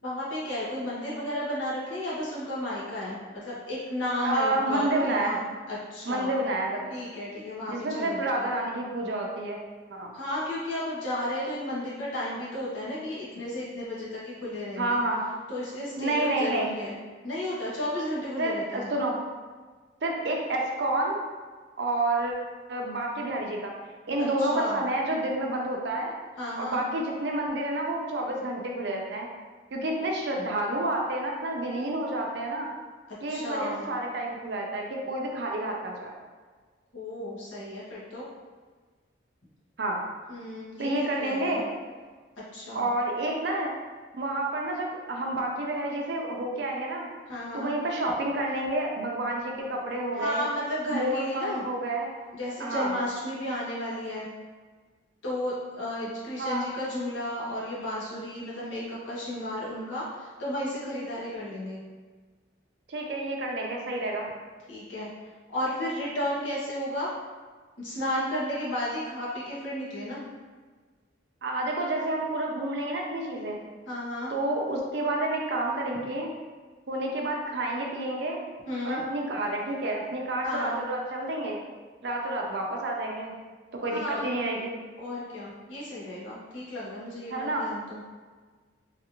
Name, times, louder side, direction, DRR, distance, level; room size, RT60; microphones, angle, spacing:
voice 1, 0.0-5.4 5.7-6.4 6.9-8.5 10.1-15.0 15.5-17.0 17.2-18.9 24.2-24.8 26.4-26.8 33.1-33.9 36.9-38.3 40.3-41.6 42.5-42.9 47.3-47.7 50.1-51.6 52.3-54.3 55.2-61.8 64.7-65.1 65.5-67.1 67.8-70.2 73.5-74.3 78.7-79.0 80.4-80.8 83.9-84.2 85.0-88.1, left 1 dB, 85° left, -7 dB, 1.1 m, -33 dB
voice 2, 4.2-5.4 6.1-6.9 7.7-9.6 9.9-10.1 14.8-15.2 16.0-16.7 18.4-19.2 20.0-21.2 21.8-22.3 22.7-23.7 24.1-26.1 26.6-29.3 29.7-32.7 33.2-36.1 39.8-40.0 40.8-41.6 42.7-43.7 44.1-47.1 47.5-50.4 50.9-52.1 52.6-53.0 56.4-56.7 62.9-64.3 71.4-73.6 74.3-76.3 76.9-78.4 78.8-81.6 82.0-83.3 83.7-84.8 87.3-87.7, right 1 dB, 60° right, 0 dB, 0.5 m, -29 dB
3.2 x 2.5 x 2.9 m, 1.4 s
head